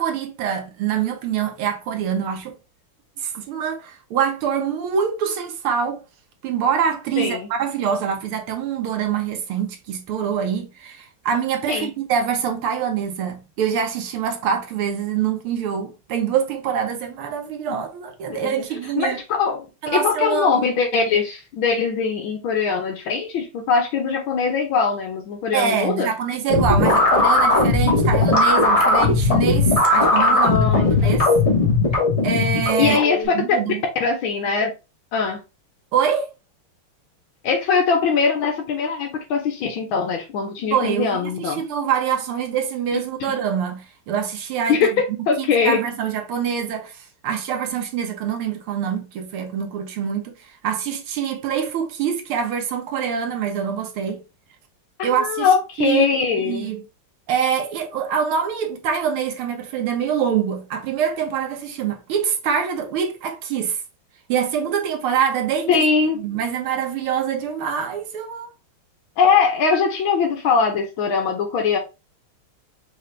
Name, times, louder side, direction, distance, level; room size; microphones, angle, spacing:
voice 1, 0.0-2.6 3.2-6.0 6.4-19.2 19.8-20.7 25.5-30.7 31.0-31.2 32.2-33.0 33.3-33.8 35.9-36.3 40.7-45.0 45.4-54.2 55.0-56.1 56.4-56.8 57.3-63.8 64.3-65.7 66.2-68.5, right 7 dB, 90° right, 1.8 m, -25 dB
voice 2, 19.9-26.1 30.3-30.9 32.8-33.2 34.0-34.7 35.1-35.4 37.4-41.6 42.9-43.3 44.7-45.8 55.0-56.7 65.7-66.2 69.2-71.8, left 5 dB, 75° left, 1.7 m, -21 dB
sound 1, 26.5-33.2, left 2 dB, 25° left, 0.9 m, -18 dB
5.4 x 2.5 x 3.2 m
omnidirectional pair, 2.3 m